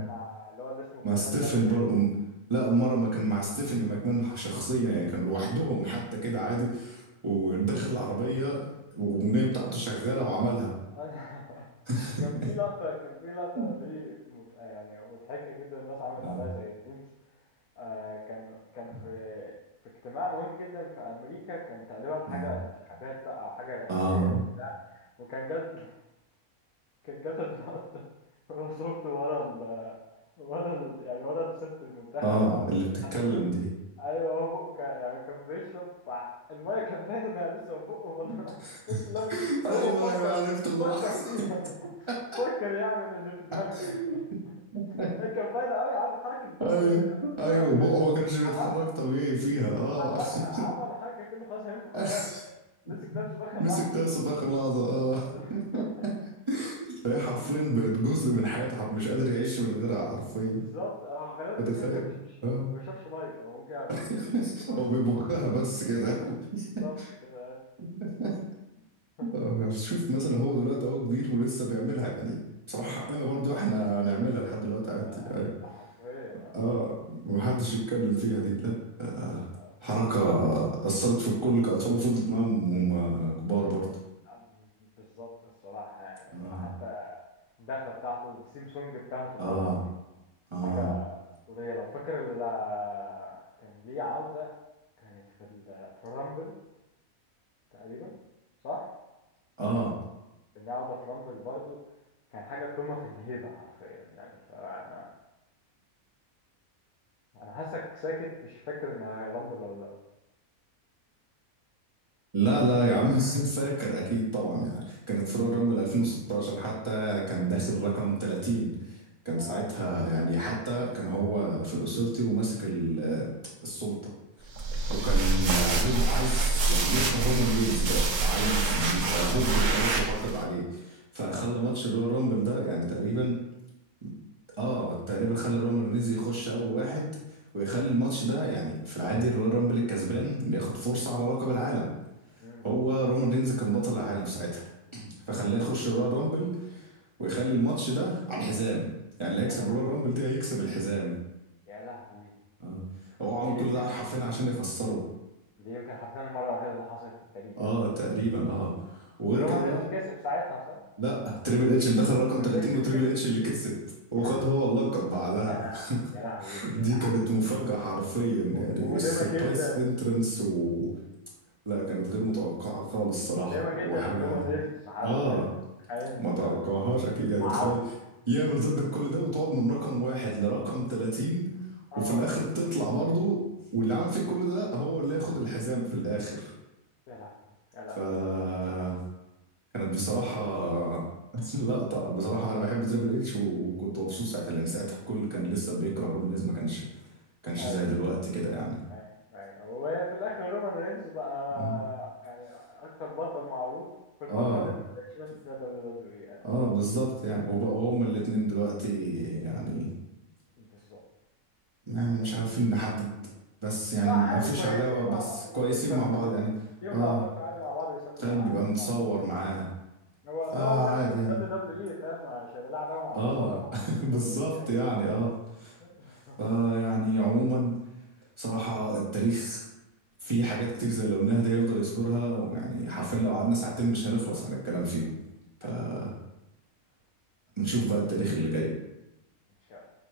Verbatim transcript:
مع ستيفن برضه. لا، مرة ما كان مع ستيفن ماكمان شخصيا يعني، كان لوحدهم حتى كده عادي، ودخل العربية والأغنية بتاعته شغالة وعملها. كان في لقطة كان في لقطة دي مت- يعني مضحكة جدا، الناس عملت عليها زي ميمز. آه كان كان في في اجتماع مهم جدا في أمريكا، كان تقريبا حاجة انتخابات بقى أو حاجة رئاسية اه. وبتاع. وكان جت كان جت اللقطة وأنا صورته ورا ال ورا ال يعني ورا الست المنتخبة. اه، اللي بتتكلم دي. ايوه هو كان يعني كان بيشرب فالميه كان باين انها لسه في بقه والله. بس لا، هو ايوه ايوه، فكر عرفت فكر اللحظة. فكر يعمل اللي في دماغه. كان باين قوي، عامل حركه بقه ايوه كده. ايوه، بقه ما كانش بيتحرك طبيعي فيها، اه. عمل عمل حركه كده، خلاص هينفخ في نفسه. مسك نفسه في اخر مسك لحظه. نفسه في اخر لحظة، اه. فهي حرفيا بقت جزء من حياتها، مش قادر يعيش من غيرها حرفيا. بالظبط، اه غالبا تقريبا فتخيل. مش مش اه. ما بيشربش ميه، هو ممكن يعمل كده. هو بيبخها بس كده. بالظبط كده. آه، بس شوف مثلا هو دلوقتي هو كبير ولسه بيعملها يعني. بصراحة حقنا برضه احنا نعملها لحد دلوقتي عادي يعني. ده حرفيا اه. اه، محدش يتكلم فيها دي، لا. آه، حركة أثرت في الكل كأطفال وفضلت معاهم وهم كبار برضه. بالظبط الصراحة، يعني اه. حتى الدخلة بتاعته والثيم سونج بتاعته اه. برضه حاجة اه. أسطورية. لو فاكر ال- كان ليه عودة، كانت في ال في الرامبل تقريبا، صح؟ اه. كان ليه عودة في الرامبل برضه، كان حاجة قمة في الهيبة حرفيا يعني. فأنا أنا حاسك ساكت مش فاكر إن رامبل ولا لأ. لا لا يا عم، فاكر اكيد طبعا يعني. كانت في رويال رامبل ألفين وستاشر حتى كان داخل رقم ثلاثين. كان آه ساعتها يعني حتى كان هو في الاسورتي وماسك ال- السلطه. وكان عايز عايز يفتح هو الريس ده، عايز يبقى هو اللي يحافظ عليه. فخلى ماتش الرويال رامبل ده يعني تقريبا، اه تقريبا خلى رومان رينز يخش اول واحد. ويخلي الماتش ده يعني في العادي الرويال رامبل الكسبان بياخد فرصه على لقب العالم. مم. هو رومان رينز كان بطل العالم ساعتها، فخلاه يخش الرويال رامبل ويخلي الماتش ده على الحزام. يعني اللي هيكسب الرويال رامبل ده هيكسب الحزام. يا لهوي. اه. هو دي عمل كل ده يمكن حرفيا عشان يخسره. دي يمكن حرفيا المرة الوحيدة اللي حصلت في التاريخ. اه تقريبا، اه. وغير ورومان رينز كده، كسب ساعتها صح؟ لا، تريبل اتش اللي دخل رقم تريبل اتش ثلاثين اللي وتريبل كسب. اتش اللي كسب. وخد هو اللقب بعدها. يا يا لهوي يا دي لهوي. كانت مفاجأة حرفيا يعني، مؤلمة السربرايز جدا. انترنس و... لا، كانت غير متوقعة خالص صراحة مؤلمة جدا لرومان وحاجة. رينز حرفيا، اه. تخيل ما انت توقعهاش اكيد يعني، تخيل عو... يعمل ضدك كل ده وتقعد من رقم واحد لرقم ثلاثين، وفي اه الاخر تطلع برضه، واللي عمل فيه كل ده هو اللي ياخد الحزام في الاخر. يا لهوي يا ف لهوي. كانت بصراحة لقطة. بصراحة أنا بحب تريبل اتش، وكنت مبسوط ساعتها لأن ساعتها الكل كان لسه بيكره رومان، ما كانش كانش زي ايوه دلوقتي كده يعني. ايوه ايوه، هو في الاخر رومان رينز بقى يعني اكتر بطل معروف في الفترة اللي اه. تريبل اتش ماسك فيها دبليو دبليو اي يعني. اه بالظبط يعني، وبقوا هما الاتنين دلوقتي يعني. بالظبط. يعني مش عارفين نحدد، بس لا يعني ما عادي، فيش كويسين عداوة مع بس بعض كويسين مع بعض يعني. ينفع اه. ينفع عادي مع بعض، يسلموا فاهم، بيبقى على بعض. متصور معاه. هو اصل هو بيلعب في فعادي يعني. الدبليو دبليو اي، فاهم؟ عشان يلعب مع اصحابه اه. مع دبليو دبليو بالظبط اي. يعني، اه. فيعني عموما صراحة التاريخ فيه حاجات كتير زي اللي قلناها دي يفضل يذكرها يعني، حرفيا لو قعدنا ساعتين مش هنخلص عن الكلام فيهم. فنشوف بقى التاريخ اللي جاي. ان شاء الله.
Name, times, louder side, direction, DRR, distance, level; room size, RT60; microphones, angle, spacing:
voice 1, 0.0-1.3 11.0-11.7 11.9-17.0 17.8-19.5 20.0-25.9 27.0-28.0 28.5-29.9 30.4-32.7 33.1-33.5 34.0-39.4 39.7-40.4 40.8-41.7 42.0-42.1 42.4-44.0 45.2-47.0 47.5-47.9 48.4-48.9 49.9-52.3 52.9-53.9 55.3-55.8 57.4-57.6 59.9-60.2 60.5-62.0 62.7-64.3 64.7-65.1 66.1-66.9 67.2-67.6 69.2-69.3 73.0-73.1 73.5-73.6 75.1-75.7 76.0-76.5 79.5-79.7 84.3-84.4 85.0-85.3 85.6-87.3 87.6-89.8 90.6-91.2 91.5-94.5 95.0-96.5 97.7-98.1 98.6-98.9 100.6-101.8 102.3-105.1 107.3-109.9 119.4-119.7 124.9-125.2 128.9-129.5 131.3-131.5 142.4-142.7 149.5-149.8 151.7-152.3 153.4-153.9 155.6-157.6 159.3-160.8 162.4-163.1 164.2-164.4 165.5-165.8 166.1-167.1 168.5-170.1 173.3-175.5 175.9-176.6 177.4-177.7 181.9-182.3 187.1-187.3 187.7-188.2 197.6-197.8 198.9-203.9 204.2-204.7 205.1-206.5 210.6-211.0 212.1-212.3 214.0-216.3 216.8-219.1 220.2-221.0 221.3-223.7 224.1-224.7 225.8-226.3 235.8-235.9 239.7-239.8, left 2 dB, 75° left, -3 dB, 1.1 m, -36 dB
voice 2, 1.0-2.2 2.5-10.7 11.9-12.5 13.6-13.7 16.2-16.4 18.9-19.0 22.3-22.5 23.9-24.4 32.2-33.7 38.2-38.3 38.6-39.0 39.3-41.5 42.1-42.4 43.8-44.2 44.7-45.1 46.6-50.7 51.9-52.4 53.1-53.2 53.6-56.1 56.5-60.6 61.6-62.0 62.4-62.7 63.9-67.1 67.8-68.4 69.3-72.4 72.7-75.5 76.5-79.5 79.8-83.9 86.3-86.7 89.4-89.8 90.5-90.9 99.6-99.9 112.3-119.0 119.2-123.3 123.6-124.0 124.9-133.4 134.0-134.1 134.6-141.9 142.6-144.6 144.9-146.9 147.2-148.9 149.2-151.1 152.6-152.8 153.2-155.0 157.5-159.8 161.0-163.8 164.1-166.0 166.4-171.0 171.7-174.4 175.0-175.4 176.2-177.8 178.3-181.6 182.0-183.5 183.7-186.5 188.0-189.0 189.7-191.0 191.3-196.9 197.4-198.8 201.6-201.8 204.3-204.7 206.4-209.9 211.9-213.1 213.6-216.5 216.9-217.2 218.2-219.7 220.5-221.4 223.1-225.3 225.6-225.7 226.1-227.8 228.4-229.7 230.2-235.2 235.6-236.1 237.6-238.8, right 2 dB, 30° right, -6 dB, 0.6 m, -28 dB
sound 1, 124.5-130.4, right 3 dB, 80° right, 1.1 m, -26 dB
5.2 x 2.0 x 4.5 m, 0.96 s
omnidirectional pair, 1.5 m